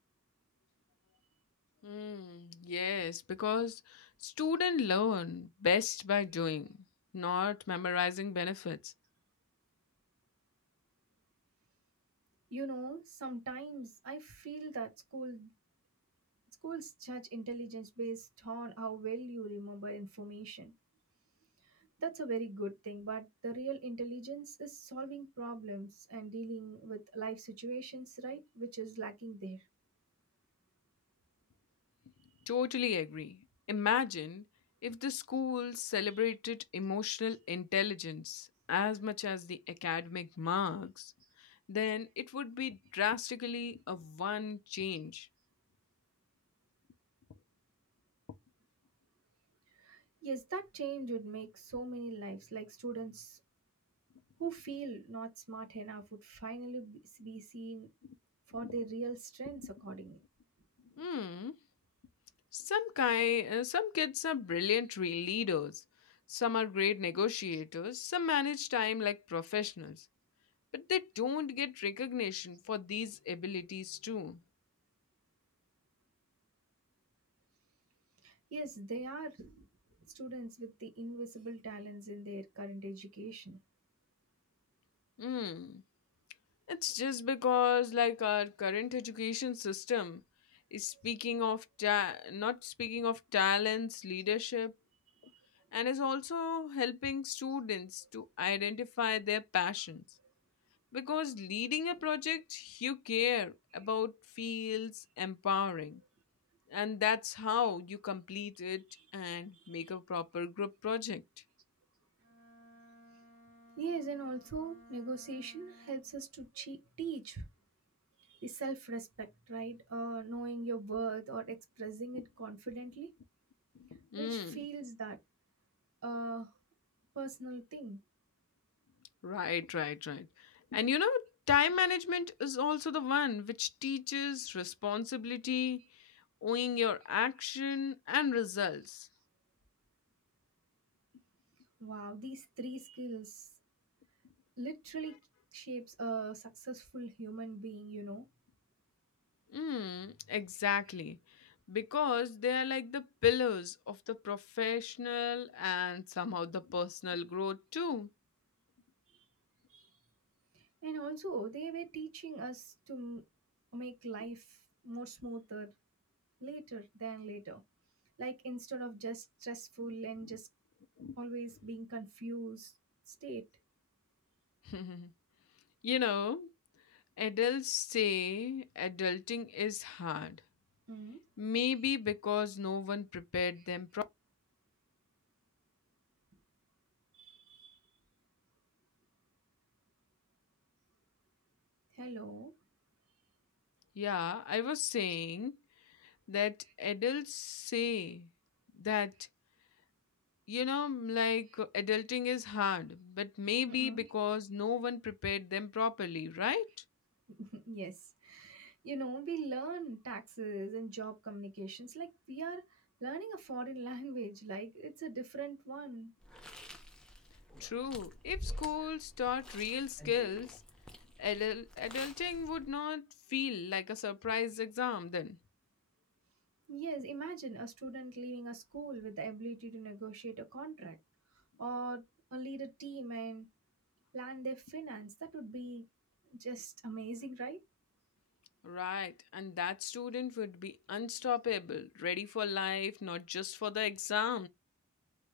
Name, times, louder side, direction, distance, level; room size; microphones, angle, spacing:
voice 1, 1.8-6.8 7.1-8.9 32.5-33.4 33.7-34.4 34.8-41.1 41.7-45.3 58.6-58.7 61.0-61.5 62.5-65.8 66.3-70.0 70.7-74.4 85.2-85.8 86.7-90.2 90.7-94.7 95.7-100.0 100.9-106.0 106.7-108.8 109.1-111.2 124.1-124.6 129.2-130.3 130.7-135.8 136.4-139.1 149.5-151.2 151.7-158.1 171.0-171.2 174.7-175.1 175.8-176.5 177.2-180.4 181.4-184.0 194.0-195.6 196.3-198.3 198.8-199.1 200.5-206.7 217.6-220.6 221.2-225.4 238.6-244.5, left 7 dB, 85° left, 0.4 m, -34 dB
voice 2, 12.5-15.5 16.6-20.7 22.0-29.6 36.1-36.3 49.8-53.4 54.4-57.9 58.5-60.2 67.5-67.6 78.2-79.7 80.1-83.6 90.9-91.0 94.2-94.3 98.0-98.1 102.0-102.1 103.7-103.9 107.6-107.7 108.9-109.9 113.8-117.5 118.3-123.1 124.1-125.2 126.0-126.5 127.1-128.0 141.8-143.5 144.6-145.2 145.5-148.2 159.7-159.9 160.8-163.2 163.7-164.4 164.8-165.7 166.4-167.6 168.2-170.5 171.2-172.7 173.1-173.4 180.9-181.2 187.1-187.8 191.9-192.5 195.3-195.4 203.7-204.1 207.4-207.9 208.2-212.6 213.0-216.1 226.7-231.0 231.6-232.0 232.3-233.5 234.1-235.8 236.3-237.6, right 3 dB, 90° right, 1.0 m, -41 dB
Bowed string instrument, 112.2-116.3, equal, 45° right, 1.1 m, -59 dB
Chewing mastication, 216.2-222.8, equal, 5° left, 0.3 m, -48 dB
3.4 x 2.1 x 3.2 m
head